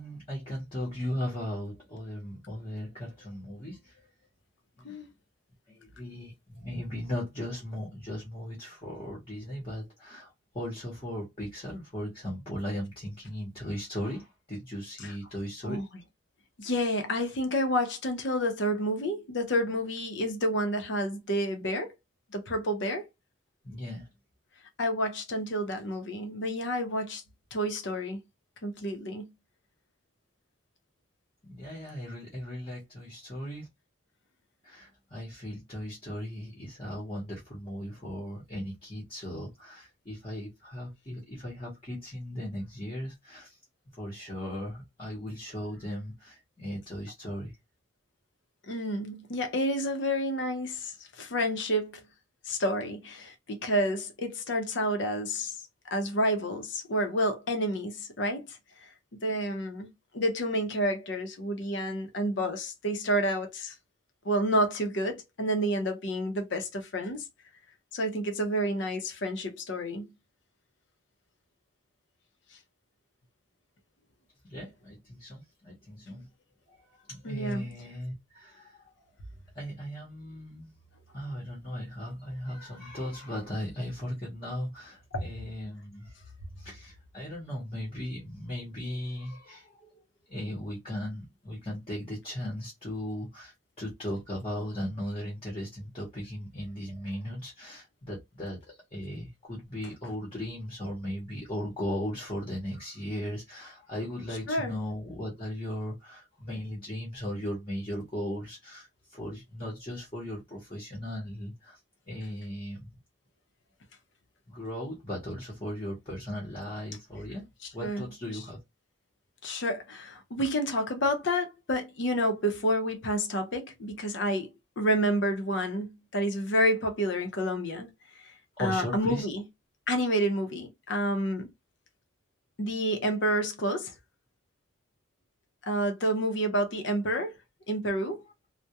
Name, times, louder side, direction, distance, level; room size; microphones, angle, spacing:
voice 1, 0.0-4.1 4.8-4.9 5.7-15.9 23.6-24.1 31.4-33.7 34.6-43.6 43.9-47.6 74.4-76.3 76.7-79.0 79.5-80.7 81.1-86.3 86.6-90.0 90.3-111.8 112.1-113.0 114.5-117.4 117.7-118.6 128.6-129.3, equal, 25° left, 0.8 m, -37 dB
voice 2, 16.6-21.9 22.3-23.1 24.8-27.2 27.5-28.2 28.6-29.3 48.7-52.0 52.4-55.6 55.9-59.9 60.1-63.7 64.2-67.3 67.9-70.1 77.2-77.7 85.1-85.3 104.5-104.8 117.8-118.0 119.4-124.5 124.8-127.9 128.2-129.4 129.9-131.5 132.6-134.0 135.7-137.4 137.7-138.2, equal, 60° left, 0.6 m, -29 dB
2.3 x 2.1 x 2.8 m
head